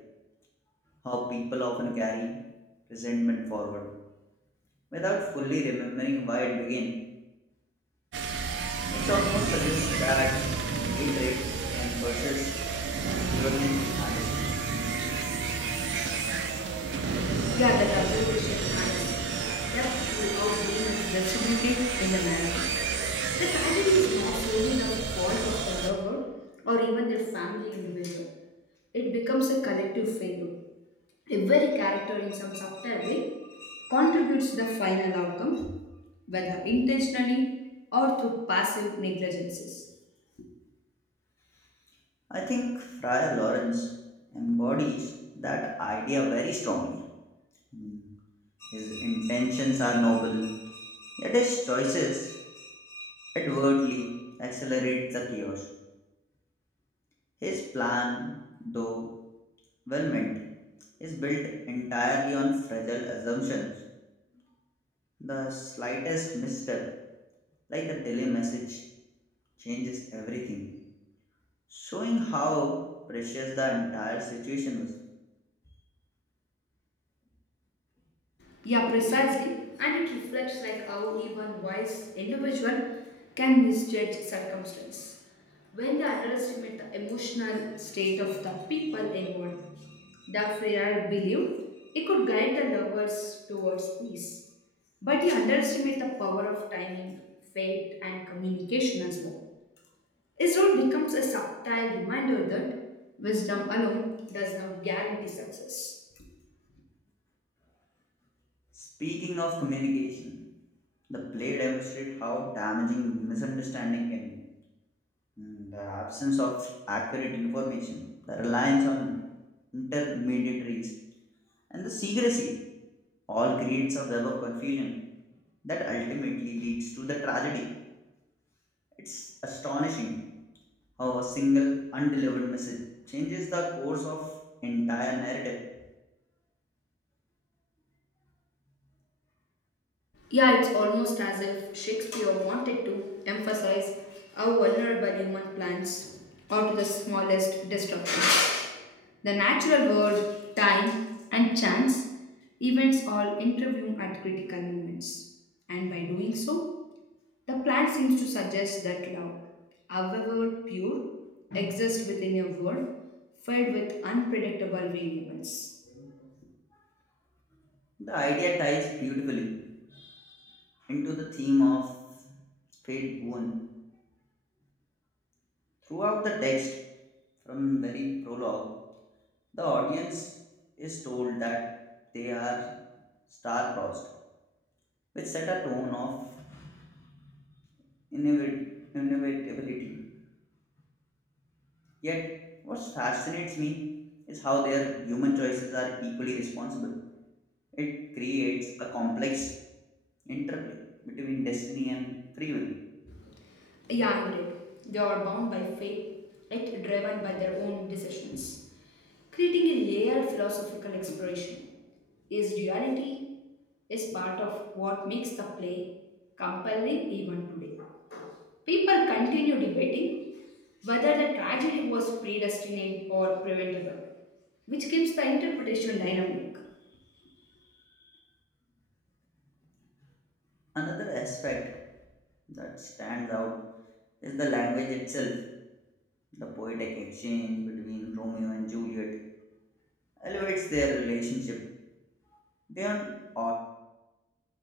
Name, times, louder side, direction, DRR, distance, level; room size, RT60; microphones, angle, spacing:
voice 1, 1.0-2.4 2.9-3.9 4.9-7.0 8.9-10.5 10.7-12.5 13.3-14.4 32.8-33.2 33.6-33.9 34.6-34.8 42.3-43.9 44.3-47.0 47.7-48.0 48.6-55.7 57.4-59.1 59.9-60.4 61.0-63.7 65.2-66.9 67.7-68.8 69.6-70.7 71.7-74.9 89.9-90.0 90.2-90.3 108.8-110.4 111.1-114.4 115.4-119.2 119.7-120.9 121.7-122.6 123.3-125.0 125.6-127.7 129.0-130.2 131.0-134.3 134.6-135.6 168.0-169.6 169.9-170.5 170.9-171.9 172.9-173.6 175.9-176.7 177.5-178.7 179.5-180.3 180.8-181.7 182.1-182.7 183.4-184.0 185.1-186.2 186.5-186.8 188.1-188.6 188.9-190.0 192.0-192.3 192.6-193.8 194.3-197.0 197.7-199.5 200.3-200.8 201.1-202.7 230.7-231.8 232.5-233.5 234.2-235.4 236.3-239.2 240.2-241.6 242.7-243.1 243.4-243.5, left 1 dB, 15° left, -1 dB, 0.5 m, -30 dB
sound 1, 8.1-25.9, right 4 dB, 80° right, 0.4 m, -30 dB
voice 2, 17.5-19.2 19.7-22.7 23.4-26.3 26.6-28.3 28.9-30.5 31.3-33.2 33.9-35.7 36.3-37.5 37.9-39.8 78.6-82.9 83.4-85.1 85.7-89.7 90.2-91.6 91.9-94.4 95.0-97.2 97.5-99.4 100.4-102.7 103.2-105.9 140.3-146.2 146.5-148.8 149.2-152.0 152.6-155.2 155.7-156.7 157.5-159.3 159.9-161.0 161.5-162.9 163.5-166.1 203.2-203.3 203.9-204.6 204.8-206.1 206.5-208.5 209.3-211.7 212.3-213.3 213.9-215.9 216.4-218.3 218.7-220.2 220.8-224.0 224.7-226.4, left 2 dB, 75° left, 2 dB, 0.7 m, -28 dB
4.5 x 2.9 x 3.6 m, 1.0 s
head